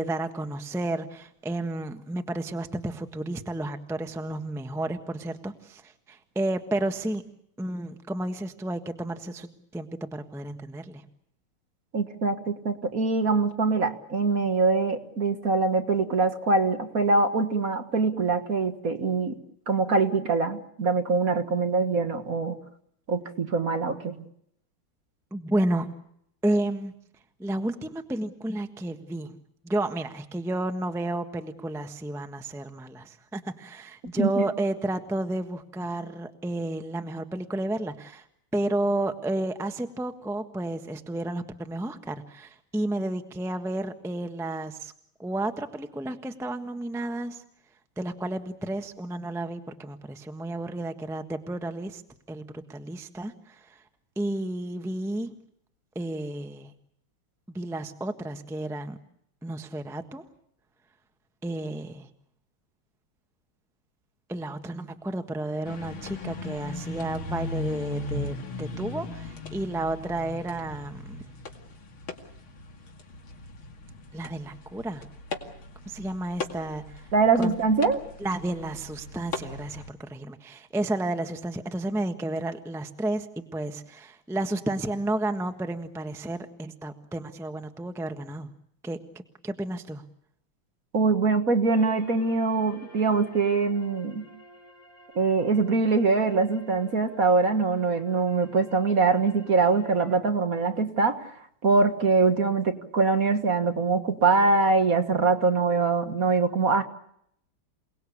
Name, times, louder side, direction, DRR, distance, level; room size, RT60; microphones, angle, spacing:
voice 1, 0.0-7.2 7.6-11.0 25.3-25.9 26.4-26.9 27.4-29.3 29.6-38.3 38.5-44.9 45.2-47.4 48.0-52.0 52.3-53.8 54.2-55.3 55.9-56.7 57.5-59.0 59.4-60.2 61.4-62.1 64.3-71.2 74.1-75.0 75.8-77.1 77.4-77.5 78.2-88.5 88.8-89.0 89.4-90.0, right 1 dB, ahead, 7 dB, 1.1 m, -31 dB
voice 2, 11.9-19.3 19.7-22.6 23.1-24.2 34.2-34.5 77.1-78.0 90.9-94.3 95.2-101.3 101.6-106.8, right 4 dB, 45° right, 7 dB, 1.8 m, -23 dB
sound 1, 65.6-79.9, left 2 dB, 70° left, 3.1 m, -38 dB
sound 2, 91.7-100.2, right 1 dB, 15° left, 6.7 m, -51 dB
28.5 x 19.0 x 8.6 m, 0.72 s
omnidirectional pair, 2.4 m